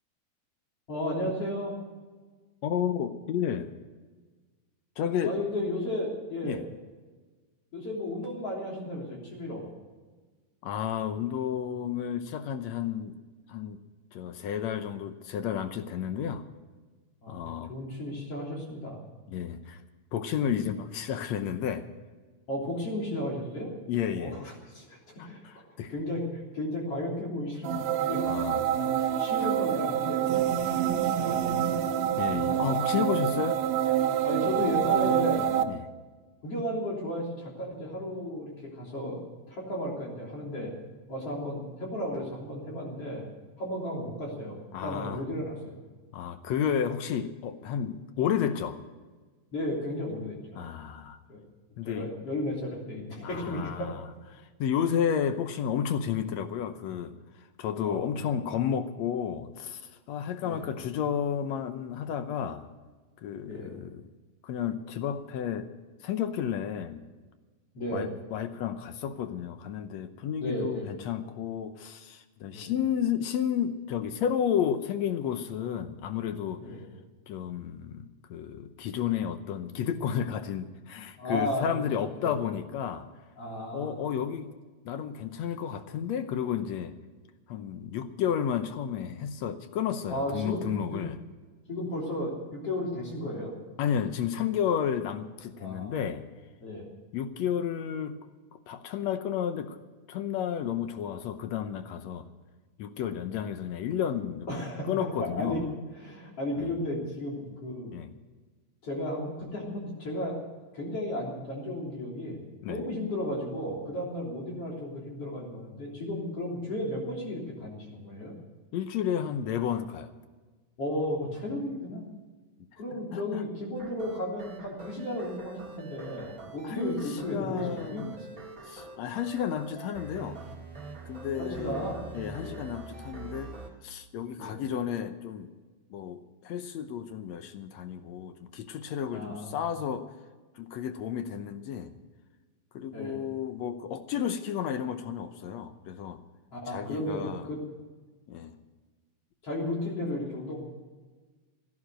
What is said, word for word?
어, 안녕하세요. 어, 예. 아, 저기, 근데 요새, 예, 예. 요새 뭐 운동 많이 하신다면서요, 취미로. 아, 운동을 시작한 지 한, 한, 저, 세 달 정도, 세 달 남짓 됐는데요. 아, 어, 좋은 취미 시작하셨습니다. 예. 복싱을 이제 막 시작을 했는데, 어, 복싱 시작하셨어요? 예, 어, 예. 굉장히, 굉장히 과격해 보이시는데, 그게 아, 실력은 아닌데, 예, 예. 아, 혹시 해보셨어요? 아니, 저도 옛날에 예. 구경하는 걸 좋아해서 잠깐 이제 하루 이렇게 가서 할까 말까 이제 하는데, 와서 한번 해보라고 그래서 한번 해봤는데, 한 번 가고 못 갔어요. 그다음부터 못 아, 일어났어요. 아, 그게 혹시, 어, 한, 오래됐죠? 네, 굉장히 오래됐죠. 아, 그 제가 근데, 열 몇 살 때 얘기니까. 아, 근데 요새 복싱 엄청 재밌더라고요. 그, 저도 어, 엄청 겁먹고, 아, 할까 말까 네, 주저만 하다가, 네, 그, 그냥 집 앞에 생겼길래 와이, 네, 와이프랑 갔었거든요. 갔는데 네, 분위기도 네, 괜찮고, 신, 신, 저기, 새로 생긴 곳은 아무래도 네. 좀, 그, 기존의 어떤 기득권을 가진 그 아, 사람들이 없다 그렇죠. 보니까, 어, 아, 어, 여기 나름 괜찮을 것 같은데? 그리고 이제 한 육 개월만 처음에 했어, 끊었어요. 아, 등록, 지금, 그, 등록을. 지금 벌써 육 개월 되신 거예요? 아니요, 지금 삼 개월 남짓 아, 됐는데, 네. 육 개월을 첫날 끊었는데, 그 첫날 너무 좋아서, 그 다음날 가서 육 개월 연장해서 그냥 일 년으로 끊었거든요. 아니, 아니, 예, 그런데 지금 그, 예, 제가, 그때 한 번, 제가 굉장히 안, 안 좋은 기억이 네. 너무 힘들어가지고, 그 다음날 못 일어날 정도로 힘들어가지고 그러는데, 지금 그럼 주에 몇 번씩 이렇게 다니시는 거예요? 일주일에 한 네 번 가요. 어, 뭐 체력이 되나? 그럼 저기 기본적으로 가면 한 두 시간을 운동하실 텐데 어떻게 한 일주일에 네 번씩 시간, 운동하세요? 아니, 한 시간 남짓 하는데요. 한 근데, 시간? 예, 한 시간 남짓 하는데, 여기 가기 네. 전에 좀, 뭐, 헬스도 좀 열심히 다니고, 좀 기초 체력을 좀 아, 쌓아서 좀 그게 도움이 됐는지, 예. 그리고 뭐, 그 억지로 시키거나 이런 건 전혀 없어요. 그래서 아, 그러면 그, 자기가, 그 예, 자기 루틴대로 이렇게 운동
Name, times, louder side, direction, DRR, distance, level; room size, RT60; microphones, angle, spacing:
voice 1, 0.9-1.7 5.2-6.6 7.7-9.7 17.2-19.0 22.5-23.7 24.2-25.4 25.9-27.7 28.0-28.2 28.9-31.8 34.2-35.5 36.4-39.2 39.5-40.7 41.1-43.3 43.6-45.7 49.5-50.6 51.3-51.4 51.9-53.9 57.8-58.5 60.4-60.7 63.5-63.7 67.7-68.1 70.4-70.9 72.5-72.7 76.6-76.9 81.2-82.3 83.4-83.9 90.1-91.0 91.7-93.5 95.6-96.0 96.6-96.9 103.0-103.1 104.5-104.9 105.2-105.6 106.0-108.0 108.8-110.4 110.7-118.3 120.8-122.1 122.8-128.2 131.4-132.0 132.4-132.6 134.4-134.6 139.1-139.6 142.9-143.2 146.5-147.6 149.4-150.6, left 1 dB, 45° left, -3 dB, 4.2 m, -34 dB
voice 2, 2.6-3.7 5.0-5.4 6.4-6.6 10.6-13.1 13.5-13.8 14.1-16.5 17.3-17.7 19.3-19.8 20.1-21.9 23.9-24.4 25.2-25.9 28.3-28.6 32.2-33.6 35.6-35.9 44.7-45.2 46.1-48.8 50.6-51.2 51.8-52.1 53.2-54.1 54.3-57.1 57.6-62.7 63.2-64.0 64.4-65.7 66.0-67.0 67.9-76.6 77.3-83.1 83.7-84.5 84.9-87.0 87.5-91.2 93.8-96.3 97.1-98.2 98.7-99.8 100.1-102.3 102.8-104.6 104.9-105.7 106.6-106.7 107.9-108.1 112.6-112.8 118.7-120.1 123.1-123.4 126.6-128.2 128.7-130.4 131.1-131.9 132.1-133.5 133.8-135.5 135.9-140.1 140.6-141.9 142.7-146.2 146.7-147.5 148.3-148.6, left 8 dB, 70° left, 10 dB, 1.8 m, -32 dB
sound 1, 27.6-35.6, right 10 dB, 90° right, 2.5 m, -27 dB
sound 2, 123.8-133.7, right 3 dB, 30° right, 2.2 m, -45 dB
16.0 x 12.0 x 6.3 m, 1.3 s
omnidirectional pair, 3.7 m